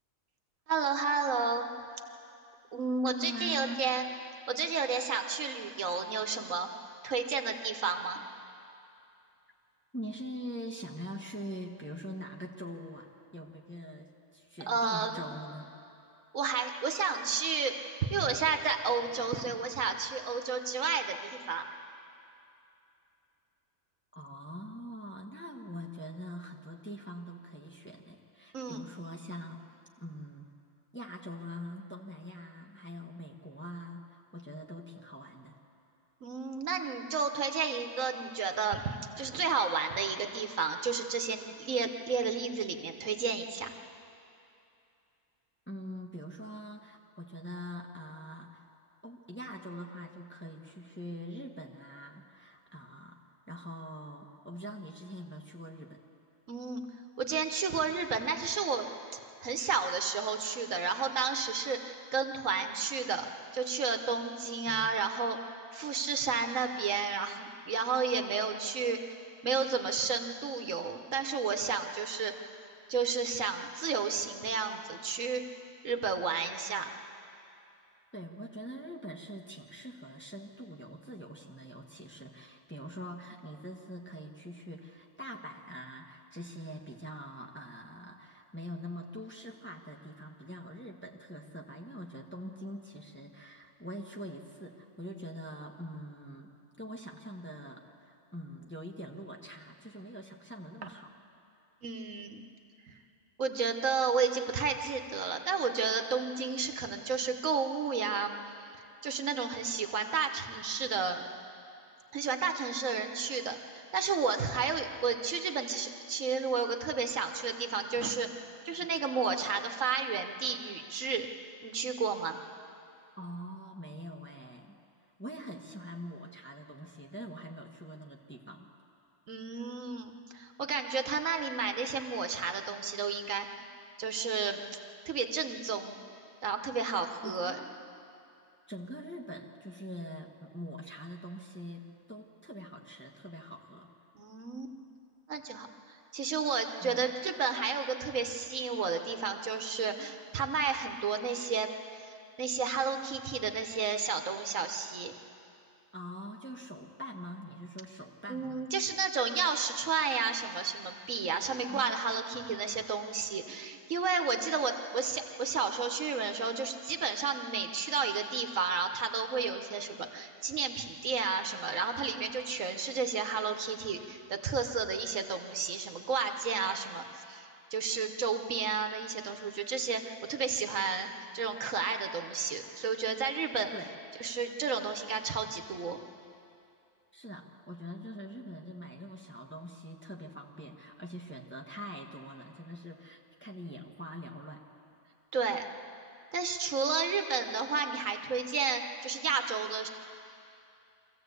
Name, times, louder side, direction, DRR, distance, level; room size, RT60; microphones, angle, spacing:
voice 1, 0.7-1.7 2.7-4.0 4.5-6.7 7.0-8.2 14.7-15.2 16.3-17.8 18.1-21.7 28.5-28.8 36.2-43.7 56.5-56.9 57.2-58.9 59.4-63.3 63.5-65.4 65.7-69.0 69.4-72.3 72.9-75.4 75.8-76.9 100.8-100.9 101.8-102.4 102.9-103.0 103.4-108.5 109.0-111.2 112.1-118.3 118.6-121.3 121.6-122.4 129.3-133.7 134.0-134.6 135.0-136.0 136.4-137.6 144.1-144.7 145.3-145.7 146.1-155.1 158.3-183.7 184.2-186.0 195.3-195.6 196.3-199.9, right 5 dB, 75° right, 7 dB, 1.4 m, -32 dB
voice 2, 3.0-3.9 9.9-15.7 24.1-29.6 30.0-30.5 30.9-35.6 45.7-48.7 49.0-56.0 64.7-64.9 78.1-96.5 96.8-101.1 123.2-124.8 125.2-128.7 137.2-137.7 138.7-141.8 142.1-143.9 146.8-147.0 155.9-158.6 161.7-162.8 183.7-183.9 187.1-194.6, equal, 10° left, 0 dB, 1.3 m, -44 dB
24.0 x 15.0 x 8.2 m, 2.6 s
omnidirectional pair, 1.4 m